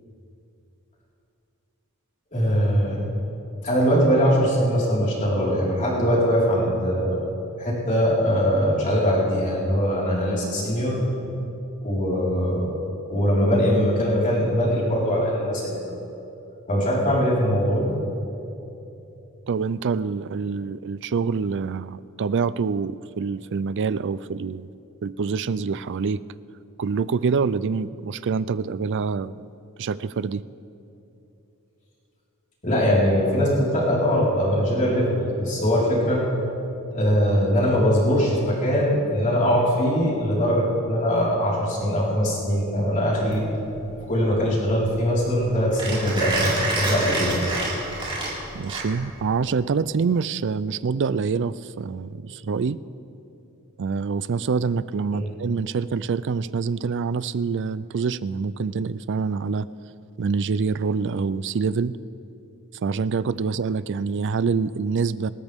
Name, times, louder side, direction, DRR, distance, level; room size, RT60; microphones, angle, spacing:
voice 1, 2.3-3.0 3.6-7.2 7.6-11.0 11.8-12.6 13.1-15.8 16.7-17.9 32.6-36.2 36.9-43.4 44.1-47.4 55.1-55.2, equal, 35° left, -6 dB, 4.6 m, -21 dB
voice 2, 19.5-24.7 25.0-26.2 26.8-29.3 29.8-30.4 48.5-52.8 53.8-59.7 60.2-62.0 62.8-65.3, right 5 dB, 55° right, 17 dB, 0.4 m, -26 dB
Mechanisms, 43.2-49.3, right 2 dB, 25° right, 4.7 m, -29 dB
28.5 x 13.5 x 3.6 m, 2.9 s
head